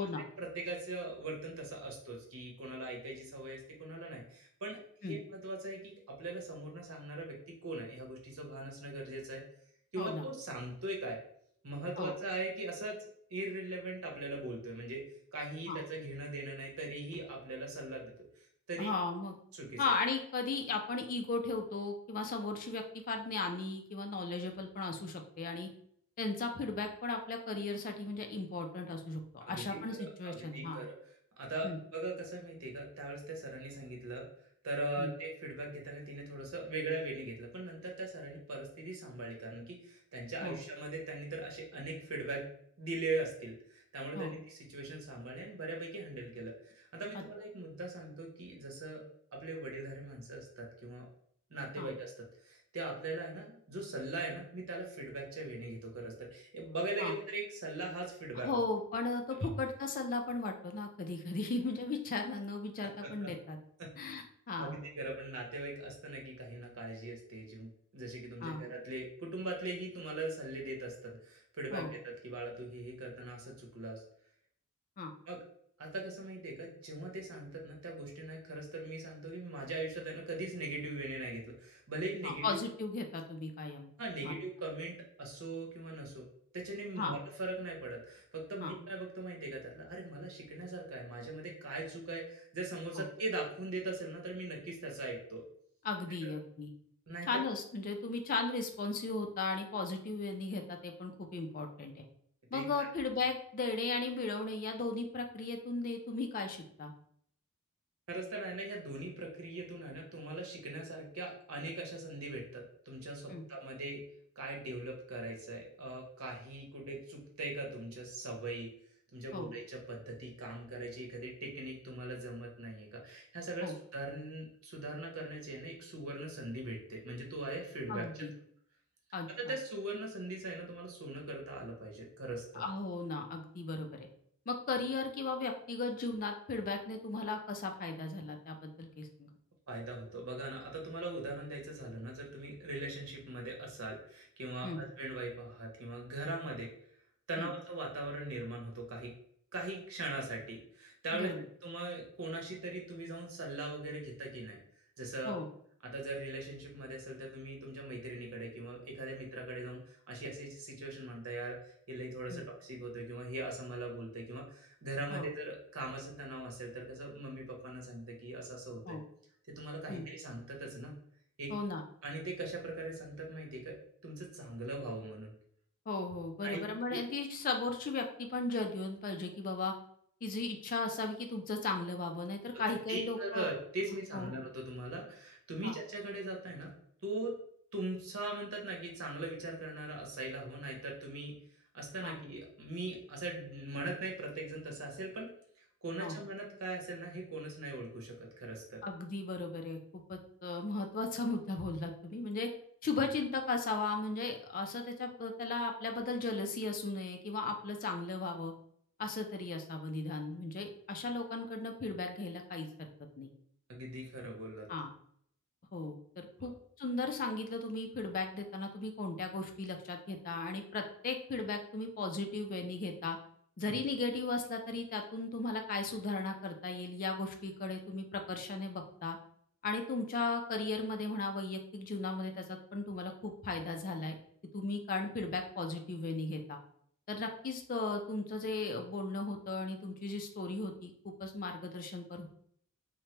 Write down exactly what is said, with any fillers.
हो ना. प्रत्येकाचं वर्तन तसं असतोच, की कोणाला ऐकायची सवय असते, कोणाला नाही. पण हे हं. महत्वाचं आहे, की आपल्याला समोरनं सांगणारा व्यक्ती कोण आहे, ह्या गोष्टीचं भान असणं गरजेचं आहे हो किंवा ना. तो सांगतोय काय? हो. महत्वाचं आहे, की असाच इर्रिलेव्हंट आपल्याला बोलतोय, म्हणजे काहीही हां. त्याचं घेणं-देणं नाही, तरीही आपल्याला सल्ला देतोय. तरी हां, मग हां चुकीचं आहे. आणि कधी आपण इगो ठेवतो किंवा समोरची व्यक्ती फार ज्ञानी किंवा नॉलेजेबल पण असू शकते आणि त्यांचा फीडबॅक पण आपल्या करिअरसाठी म्हणजे इम्पॉर्टंट असू शकतो. अशा अगदी पण खरं, सिच्युएशन अगदी हां. खरं. आता हं. बघा कसं आहे माहिती आहे का, त्यावेळेस त्या सरांनी सांगितलं, तर अ, हं. ते फीडबॅक घेताना तिने थोडंसं वेगळ्या वेने घेतलं. पण नंतर त्या सरांनी परिस्थिती सांभाळली. कारण की त्यांच्या हो, आयुष्यामध्ये त्यांनी तर असे अनेक फीडबॅक दिले असतील. त्यामुळे हो. त्यांनी ती सिच्युएशन सांभाळली आणि बऱ्यापैकी हँडल केलं. आता मी तुम्हाला अच्छा. एक मुद्दा सांगतो, की जसं आपले वडीलधारी माणसं असतात किंवा हां. नातेवाईक असतात. ते आपल्याला आहे ना, जो सल्ला आहे ना, मी त्याला फीडबॅकच्या वेने घेतो खरंच तर. ए, बघायला हां. गेलं तर एक सल्ला हाच फीडबॅक हो, असतो. पण तो फुकटचा सल्ला पण वाटतो ना कधी-कधी म्हणजे विचार न विचारता पण देतात. हां, अगदी खरं. पण नातेवाईक असतं ना, की काहींना काळजी असते. जी जसे की तुमच्या हां. घरातले, कुटुंबातलेही तुम्हाला सल्ले देत असतात, फीडबॅक हो. देतात, की "बाळा तू हे, हे करताना असं चुकलास." हां. मग आता कसं माहिती का, जेव्हा ते सांगतात ना, त्या गोष्टींना खरंच तर मी सांगतो, की मी माझ्या आयुष्यात आहे ना, कधीच निगेटिव्ह वेने नाही घेतलं. भलेही हां, निगेटिव्ह पॉझिटिव्ह घेता तुम्ही कायम. हां, निगेटिव्ह अच्छा. कमेंट असो किंवा नसो, त्याच्याने हां, मला फरक नाही पडत. फक्त मी हां. काय बघतो माहिती का त्यातलं, अरे मला शिकण्यासारखं आहे, माझ्यामध्ये काय चूक आहे, जर समोरचा हो. ते दाखवून देत असेल ना, तर मी नक्कीच त्याचं ऐकतो. अगदी, नाहीतर अगदी. नाहीतर छानच म्हणजे तुम्ही छान रिस्पॉन्सिव्ह होता आणि पॉझिटिव्ह वेनी घेता ते पण खूप इम्पॉर्टंट आहे. ते मग फीडबॅक देणे आणि मिळवणे या दोन्ही प्रक्रियेतून ने तुम्ही काय शिकता? खरंच तर आहे ना, या दोन्ही प्रक्रियेतून आहे ना, तुम्हाला शिकण्यासारख्या अनेक अशा संधी भेटतात. तुमच्या हं. स्वतःमध्ये काय डेव्हलप करायचं आहे, अ, काही कुठे चुकतंय का तुमच्या सवयी, तुमच्या हो, बोलायच्या पद्धती, काम करायची एखादी टेक्निक तुम्हाला जमत नाहीये का? ह्या सगळ्या हो. सुधारण सुधारणा करण्याची आहे ना, एक सुवर्ण संधी भेटते. म्हणजे तो आहे फीडबॅकच्या अगदी. थ्रू. आता त्या अच्छा. सुवर्ण संधीचं आहे ना, तुम्हाला सोनं करता आलं पाहिजे खरंच तर. अ, हो ना, अगदी बरोबर आहे. मग करिअर किंवा व्यक्तिगत जीवनात फीडबॅकने तुम्हाला कसा फायदा झाला त्याबद्दल काही सांगा? फायदा होतो. बघा ना, आता तुम्हाला उदाहरण द्यायचं झालं ना, जर तुम्ही रिलेशनशिपमध्ये असाल किंवा हं, हसबँड वाईफ आहात किंवा घरामध्ये हं. तणावाचं वातावरण निर्माण होतो काही काही क्षणासाठी. त्यावेळेस बरोबर. तुम्हा कोणाशी तरी तुम्ही जाऊन सल्ला वगैरे घेता की नाही? जसं हो, आता जर रिलेशनशिपमध्ये असेल, तर तुम्ही तुमच्या मैत्रिणीकडे किंवा एखाद्या मित्राकडे जाऊन अशी-अशी सिच्युएशन म्हणता, "यार, हे लई थोडंसं हं. टॉक्सिक होतंय" किंवा "हे असं मला बोलतंय" किंवा हो, घरामध्ये जर कामाचा तणाव असेल, तर कसं मम्मी-पप्पांना सांगतं, की असं-असं होतंय. हो. ते तुम्हाला हं. काहीतरी सांगतातच ना. एक हो ना. आणि ते कशाप्रकारे सांगतात माहिती आहे का? तुमचं चांगलं व्हावं म्हणून. हो, हो. आणि बरोबर. म्हणजे ती समोरची व्यक्ती पण जेन्युइन पाहिजे, की बाबा तिची इच्छा असावी, की तुमचं चांगलं व्हावं. नाहीतर अगदी काही-काही लोकं खरं. तेच मी हो. सांगणार होतो तुम्हाला. तुम्ही हां. ज्याच्याकडे जाताय ना, तो तुमचा म्हणतात ना, की चांगला विचार करणारा असायला हवं. नाहीतर तुम्ही असतं ना, हां. की मी असं म्हणत नाही प्रत्येकजण तसा असेल, पण हो. कोणाच्या मनात काय असेल ना, हे कोणच नाही ओळखू शकत खरंच तर. अगदी बरोबर आहे. खूपच अ, महत्त्वाचा मुद्दा बोललात तुम्ही. म्हणजे शुभचिंतक असावा, म्हणजे असं त्याच्या त्याला आपल्याबद्दल जलसी असू नये किंवा आपलं चांगलं व्हावं, असं तरी असावं निदान. म्हणजे अशा लोकांकडनं फीडबॅक घ्यायला काहीच हरकत नाही. अगदी खरं बोललात. हां. हो. तर खूप सुंदर सांगितलं तुम्ही फीडबॅक देताना तुम्ही कोणत्या गोष्टी लक्षात घेता आणि प्रत्येक फीडबॅक तुम्ही पॉझिटिव्ह वेनी घेता. जरी निगेटिव्ह असला तरी त्यातून तुम्हाला काय सुधारणा करता येईल या गोष्टीकडे तुम्ही प्रकर्षाने बघता आणि तुमच्या करिअरमध्ये म्हणा, वैयक्तिक जीवनामध्ये त्याचा पण तुम्हाला खूप फायदा झालाय, की तुम्ही कारण फीडबॅक पॉझिटिव्ह वेनी घेता. तर नक्कीच अ, तुमचं जे बोलणं होतं आणि तुमची जी स्टोरी होती खूपच मार्गदर्शनपर होती.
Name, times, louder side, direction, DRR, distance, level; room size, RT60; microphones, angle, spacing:
voice 1, 0.0-4.8 5.1-9.4 9.9-11.2 11.6-13.0 13.3-15.0 15.3-18.1 18.7-18.9 19.5-19.9 29.5-31.0 31.4-34.3 34.6-42.5 42.8-49.0 49.3-51.1 51.5-52.1 52.4-58.5 63.0-63.3 63.8-63.9 64.6-74.0 75.3-75.4 75.8-82.6 84.0-86.2 86.5-95.4 96.2-96.3 97.1-97.4 102.5-102.9 108.1-114.0 114.4-118.7 119.1-128.2 129.4-132.6 139.7-146.7 147.3-149.1 149.5-151.3 151.6-154.6 155.0-155.4 155.8-169.0 169.5-171.0 171.4-171.5 172.0-173.8 174.0-175.3 176.4-176.6 176.9-177.0 182.9-186.7 187.0-187.3 187.7-191.3 191.7-195.3 195.6-198.8 213.7-214.7 223.6-223.8, right 2 dB, 90° right, 1 dB, 0.8 m, -41 dB
voice 2, 18.8-19.3 19.8-25.7 26.2-30.8 31.6-31.8 35.0-35.1 40.4-40.6 44.1-44.3 47.1-47.2 51.8-51.9 57.0-57.1 58.4-63.6 64.0-64.8 68.4-68.6 71.7-71.9 75.0-75.1 82.2-83.9 84.2-84.4 87.0-87.1 88.6-88.7 93.0-93.1 95.8-96.7 97.3-102.0 102.5-106.9 113.3-113.4 119.3-119.5 123.6-123.7 127.9-128.3 129.1-129.3 132.6-134.1 134.5-139.3 144.6-144.8 147.4-147.5 151.1-151.4 155.3-155.5 162.3-162.4 165.1-165.3 168.9-169.0 169.9-170.0 171.5-171.8 175.9-179.7 180.2-183.5 184.1-184.3 185.6-185.8 192.0-192.2 196.0-196.2 198.8-202.5 202.8-208.5 209.0-212.9 213.2-213.3 214.7-214.9 215.7-216.5 216.8-223.2 223.6-229.2 229.6-234.2 234.5-236.6 237.1-242.3, left 3 dB, 40° left, 4 dB, 0.4 m, -37 dB
3.2 x 2.1 x 2.8 m, 0.65 s
head